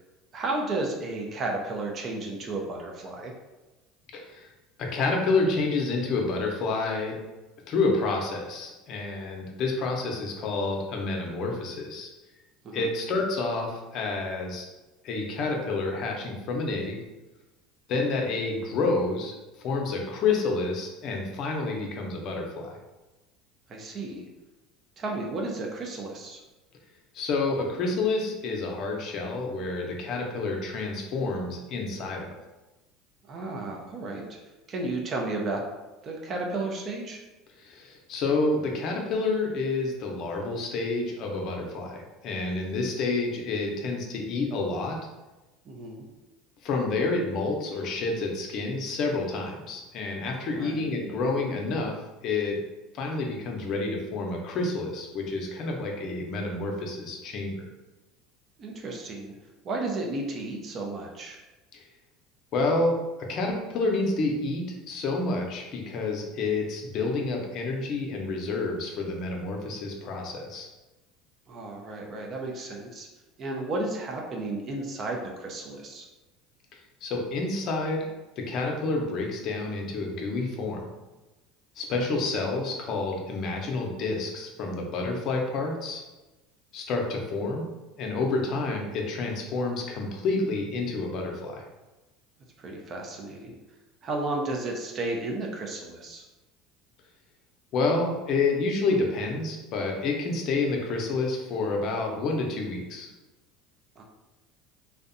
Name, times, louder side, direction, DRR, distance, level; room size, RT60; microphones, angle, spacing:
voice 1, 0.3-3.3 12.6-12.9 23.7-24.3 25.0-26.4 33.3-34.2 34.7-35.6 36.0-37.2 45.7-46.0 50.5-50.9 58.6-59.3 59.6-61.4 71.5-73.1 73.4-76.0 92.6-93.6 94.0-96.2 104.0-104.1, right 2 dB, 40° right, 0 dB, 0.5 m, -33 dB
voice 2, 4.1-4.5 4.8-7.2 7.7-12.1 12.7-14.7 15.0-17.0 17.9-22.8 27.1-32.3 37.6-45.0 46.6-52.0 52.2-52.6 52.9-57.7 62.5-70.7 77.0-78.1 78.4-80.8 81.8-86.0 86.7-87.7 88.0-91.6 97.7-103.1, left 3 dB, 55° left, 1 dB, 0.5 m, -29 dB
2.6 x 2.1 x 2.5 m, 1.1 s
supercardioid pair, 95°, 0 cm